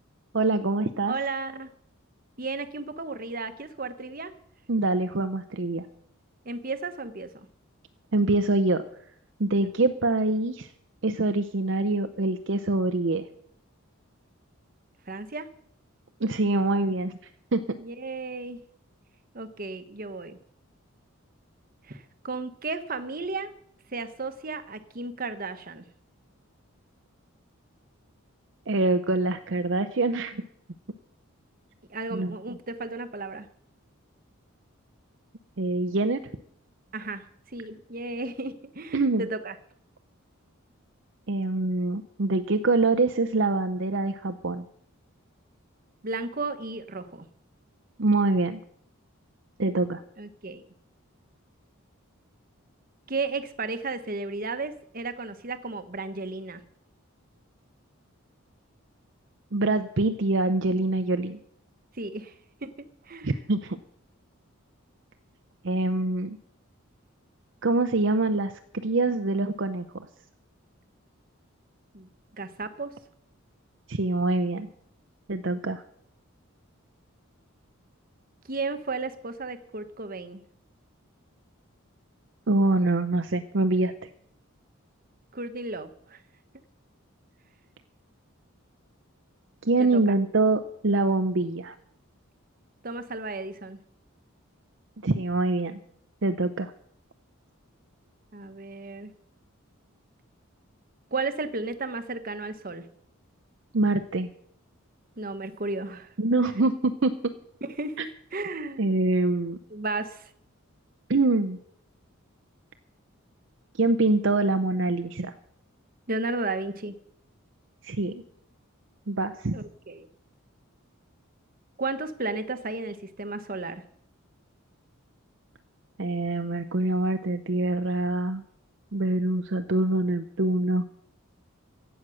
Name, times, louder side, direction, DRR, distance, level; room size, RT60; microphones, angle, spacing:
voice 1, 0.3-1.1 4.7-5.9 8.1-8.8 9.4-10.7 11.0-13.2 16.2-17.1 17.5-17.6 28.7-30.4 32.1-32.6 35.6-36.2 38.9-39.3 41.3-44.6 48.0-48.6 49.6-50.0 59.5-61.4 63.2-63.8 65.6-66.4 67.6-68.5 68.8-70.1 73.9-74.7 75.3-75.8 82.5-84.1 89.6-91.7 95.0-95.8 96.2-96.7 103.7-104.3 106.2-107.1 108.0-108.1 108.8-109.6 111.1-111.6 113.8-115.3 117.8-118.2 119.1-119.6 126.0-128.4 128.9-130.8, right 2 dB, 55° right, 10 dB, 0.7 m, -25 dB
voice 2, 1.1-1.7 2.4-4.3 6.4-7.5 9.6-9.7 15.1-15.5 17.8-18.6 19.3-20.4 21.9-23.5 23.9-25.8 31.9-33.5 36.9-39.5 46.0-47.3 50.2-50.6 53.1-56.6 61.9-62.3 62.6-62.7 63.0-63.4 71.9-72.1 72.4-72.9 78.5-80.4 85.3-86.2 89.8-90.1 92.8-93.8 98.3-99.1 101.1-102.8 105.2-106.1 106.5-106.6 107.6-108.8 109.7-110.3 116.1-117.0 119.5-120.1 121.8-123.8, right 3 dB, 40° right, 11 dB, 1.1 m, -34 dB
15.5 x 9.1 x 6.4 m, 0.67 s
head